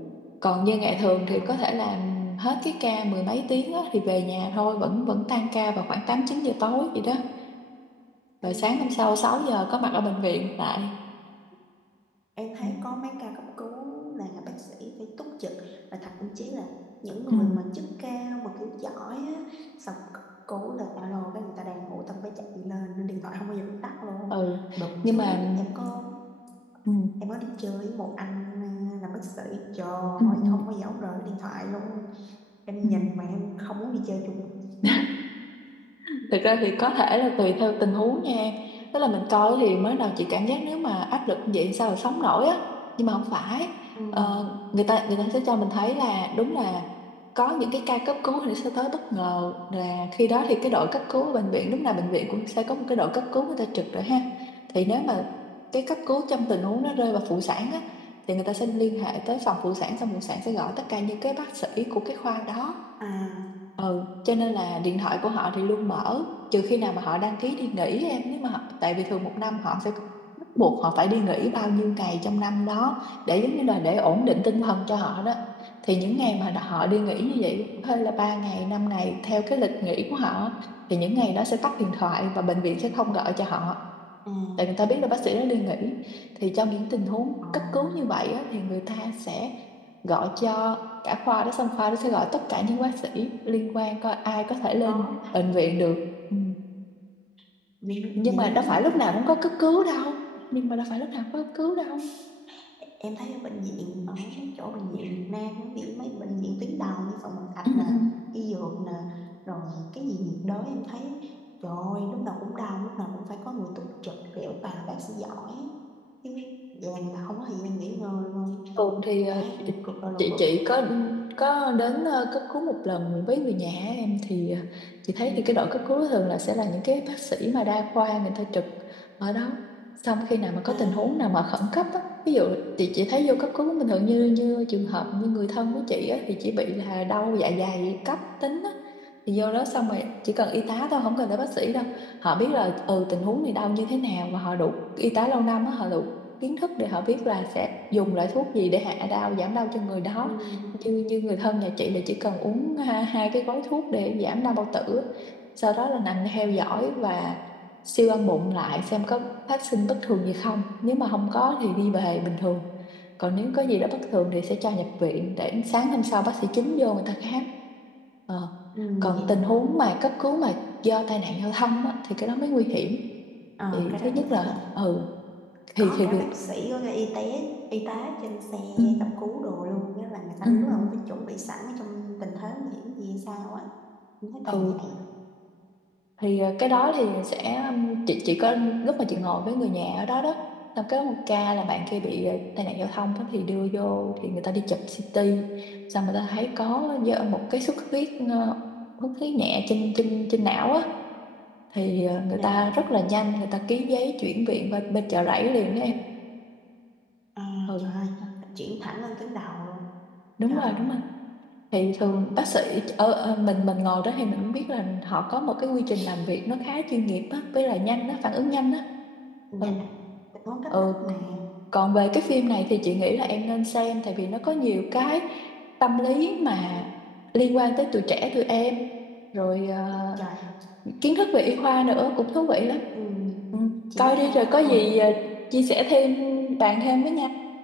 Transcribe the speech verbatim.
Còn như ngày thường thì có thể làm hết cái ca mười mấy tiếng á, thì về nhà thôi, vẫn vẫn tan ca vào khoảng tám chín giờ tối vậy đó. Rồi sáng hôm sau sáu giờ có mặt ở bệnh viện lại. Em thấy có mấy ca cấp cứu là bác sĩ phải túc trực, và thậm chí là những người ừ. mà chức cao mà kiểu giỏi á, xong cấp cứu là alo cái người ta đang ngủ tâm phải chạy lên, nên điện thoại không bao giờ cũng tắt luôn. Ừ. Đúng. Nhưng mà em có ừ. em có đi chơi với một anh làm bác sĩ, trời ừ. không bao giờ ông rời điện thoại luôn. Em ừ. nhìn mà em không muốn đi chơi chung. Thực ra thì có thể là tùy theo tình huống nha. Tức là mình coi thì mới đầu chị cảm giác nếu mà áp lực như vậy sao mà sống nổi á. Nhưng mà không phải. ừ. ờ, người ta người ta sẽ cho mình thấy là đúng là có những cái ca cấp cứu thì sẽ tới bất ngờ, là khi đó thì cái đội cấp cứu ở bệnh viện, lúc nào bệnh viện cũng sẽ có một cái đội cấp cứu người ta trực rồi ha. Thì nếu mà cái cấp cứu trong tình huống nó rơi vào phụ sản á, thì người ta sẽ liên hệ tới phòng phụ sản, xong phụ sản sẽ gọi tất cả những cái bác sĩ của cái khoa đó. à. Ừ, cho nên là điện thoại của họ thì luôn mở, trừ khi nào mà họ đăng ký đi nghỉ em. Nếu mà họ, tại vì thường một năm họ sẽ bắt buộc họ phải đi nghỉ bao nhiêu ngày trong năm đó, để giống như là để ổn định tinh thần cho họ đó. Thì những ngày mà họ đi nghỉ như vậy, hơi là ba ngày, năm ngày theo cái lịch nghỉ của họ, thì những ngày đó sẽ tắt điện thoại và bệnh viện sẽ không gọi cho họ. ừ. Tại người ta biết là bác sĩ đó đi nghỉ. Thì trong những tình huống cấp cứu như vậy á, thì người ta sẽ gọi cho cả khoa đó, xong khoa đó sẽ gọi tất cả những bác sĩ liên quan coi ai có thể lên bệnh viện được. ừ. Nhưng mà đâu phải lúc nào cũng có cấp cứu đâu. Nhưng mà đâu phải lúc nào có cấp cứu đâu. Em thấy ở bệnh viện, ở chỗ bệnh viện Việt Nam, ví dụ mấy bệnh viện tuyến đầu như Phạm Ngọc Thạch nè, Y Dược nè, rồi cái gì nhiệt đới, em thấy trời ơi, lúc nào cũng đau, lúc nào cũng phải có người túc trực, kiểu toàn là bác sĩ giỏi. Vậy người ta không có thời gian nghỉ ngơi luôn. Thường thì chị, chị chị có có đến cấp cứu một lần với người nhà em, thì chị thấy thì cái đội cấp cứu thường là sẽ là những cái bác sĩ mà đa khoa người ta trực ở đó. Xong khi nào mà có tình huống nào mà khẩn cấp á, ví dụ chị chị thấy vô cấp cứu bình thường như như trường hợp như người thân của chị á, thì chỉ bị là đau dạ dày cấp tính á, thì vô đó xong rồi chỉ cần y tá thôi, không cần tới bác sĩ đâu. Họ biết là ừ tình huống này đau như thế nào, và họ đủ y tá lâu năm á, họ đủ kiến thức để họ biết là sẽ dùng loại thuốc gì để hạ đau, giảm đau cho người đó. ừ. như như người thân nhà chị là chỉ cần uống hai, hai cái gói thuốc để giảm đau bao tử, sau đó là nằm theo dõi và siêu âm bụng lại xem có phát sinh bất thường gì không. Nếu mà không có thì đi về bình thường, còn nếu có gì đó bất thường thì sẽ cho nhập viện để sáng hôm sau bác sĩ chính vô người ta khám. ờ. ừ. Còn tình huống mà cấp cứu mà do tai nạn giao thông á, thì cái đó mới nguy hiểm. à, thì thứ nhất là ừ thì có thì cả bác sĩ, có cả y tế, y tá trên xe ừ. cấp cứu đồ luôn, nghĩa là người ta lúc nào cũng phải chuẩn bị sẵn trong tình thế nhiễm gì sao á. ừ. Thì cái đó thì sẽ chị chỉ có lúc mà chị ngồi với người nhà ở đó đó, xong cái một ca là bạn kia bị tai nạn giao thông đó, thì đưa vô thì người ta đi chụp xê tê, xong người ta thấy có một cái xuất huyết xuất huyết nhẹ trên trên trên não á, thì người ta rất là nhanh, người ta ký giấy chuyển viện bên bên Chợ Rẫy liền đó em. à, ừ. Trời ơi, chuyển thẳng lên tuyến đầu luôn. Đúng trời. rồi đúng rồi Thì thường bác sĩ ở mình mình ngồi đó thì mình cũng biết là họ có một cái quy trình làm việc nó khá chuyên nghiệp á, với là nhanh á, phản ứng nhanh á. ừ. ừ. Còn về cái phim này thì chị nghĩ là em nên xem, tại vì nó có nhiều cái tâm lý mà liên quan tới tụi trẻ tụi em, rồi uh, kiến thức về y khoa nữa, cũng thú vị lắm. ừ. Ừ. Coi đi rồi có gì uh, chia sẻ thêm, bàn thêm với nhau.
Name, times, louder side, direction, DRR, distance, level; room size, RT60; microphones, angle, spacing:
voice 1, 0.4-7.2 8.4-10.9 12.6-12.9 17.3-17.6 24.3-25.7 26.8-27.1 30.2-30.6 32.8-33.1 34.8-35.0 36.0-42.6 43.0-43.7 44.2-46.8 47.4-55.2 55.7-57.8 58.3-62.8 63.8-66.3 66.5-69.9 70.6-75.4 75.8-80.5 80.9-83.8 84.6-89.5 90.0-95.1 95.3-96.0 96.3-96.6 98.2-100.2 100.5-102.1 107.7-108.1 118.8-119.4 120.2-128.6 128.9-129.6 130.0-138.7 139.3-146.1 146.4-150.5 150.8-155.3 155.6-157.4 157.9-162.6 162.9-167.5 168.3-168.5 169.0-170.6 170.8-173.0 173.7-175.1 175.8-176.2 178.8-179.1 180.4-180.9 184.5-184.7 186.2-190.4 190.8-198.6 199.0-200.9 201.7-206.0 207.7-207.9 208.2-208.3 210.4-211.0 211.7-218.8 219.6-219.8 220.7-220.9 221.7-225.5 225.8-226.9 227.3-228.8 229.3-230.2 230.9-232.8 233.5-233.7 234.0-235.1 235.5-237.3, left 2 dB, 25° left, 9 dB, 0.3 m, -25 dB
voice 2, 1.2-1.5 8.4-8.9 9.4-9.5 12.4-16.7 17.0-20.0 20.5-24.4 24.7-26.1 27.2-32.4 32.7-34.5 34.8-35.1 36.2-36.3 44.0-44.4 62.6-62.7 63.0-63.4 84.3-84.6 87.4-87.9 94.8-95.6 97.8-99.2 102.0-102.7 103.0-108.0 108.3-109.2 109.5-111.3 111.6-115.7 116.2-118.7 119.3-119.6 119.8-120.4 125.2-125.5 130.7-131.2 139.8-140.2 150.2-150.7 168.7-169.3 173.6-174.5 175.8-183.7 184.2-184.9 202.3-202.7 207.4-208.2 208.5-209.8 210.5-210.9 212.0-212.3 215.9-216.1 219.5-219.9 220.4-220.7 221.0-221.5 226.5-226.9 230.2-230.4 232.9-233.4 233.9-234.9, equal, ahead, -1 dB, 0.8 m, -34 dB
9.3 x 6.1 x 5.5 m, 2.2 s
head